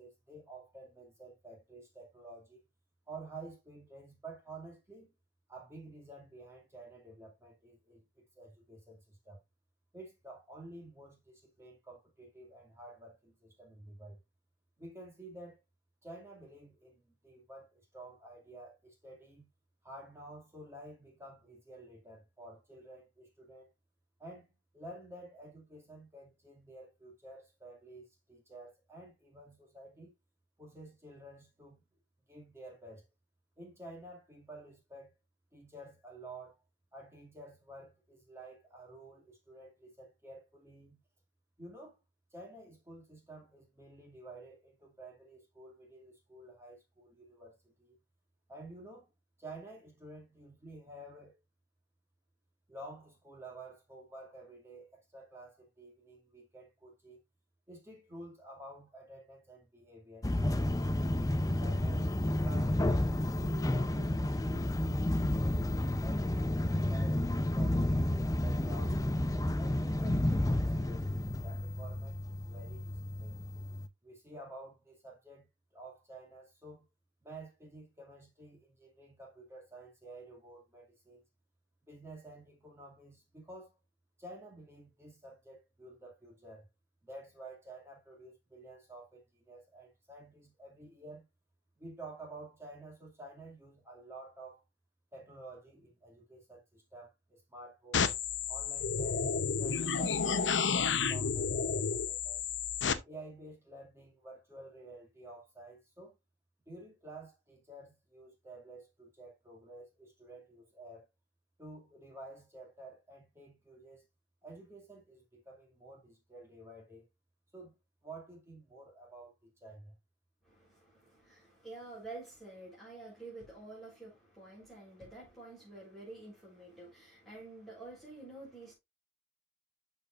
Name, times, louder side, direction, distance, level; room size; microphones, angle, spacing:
voice 1, 0.0-2.6 3.1-5.1 5.5-9.4 9.9-14.2 14.8-15.6 16.0-19.5 19.8-23.7 24.2-30.1 30.6-31.8 32.3-33.1 33.6-35.1 35.5-36.6 36.9-41.0 41.6-42.0 42.3-48.0 48.5-49.1 49.4-51.4 52.7-57.2 57.7-60.3 60.6-61.3 61.6-62.2 62.4-63.0 63.4-65.7 66.0-69.0 69.6-73.4 74.0-75.5 75.7-76.9 77.2-81.2 81.9-83.8 84.2-86.7 87.0-91.2 91.8-94.6 95.1-98.1 98.5-102.4 103.0-106.1 106.7-111.0 111.6-114.0 114.4-117.1 117.5-117.8 118.0-119.9, right 2 dB, 15° right, 2.3 m, -51 dB
sound 1, 60.2-73.9, left 1 dB, 20° left, 0.5 m, -31 dB
sound 2, 97.9-102.9, left 6 dB, 80° left, 0.8 m, -31 dB
voice 2, 120.4-128.7, right 2 dB, ahead, 3.7 m, -49 dB
11.5 x 4.7 x 2.5 m
head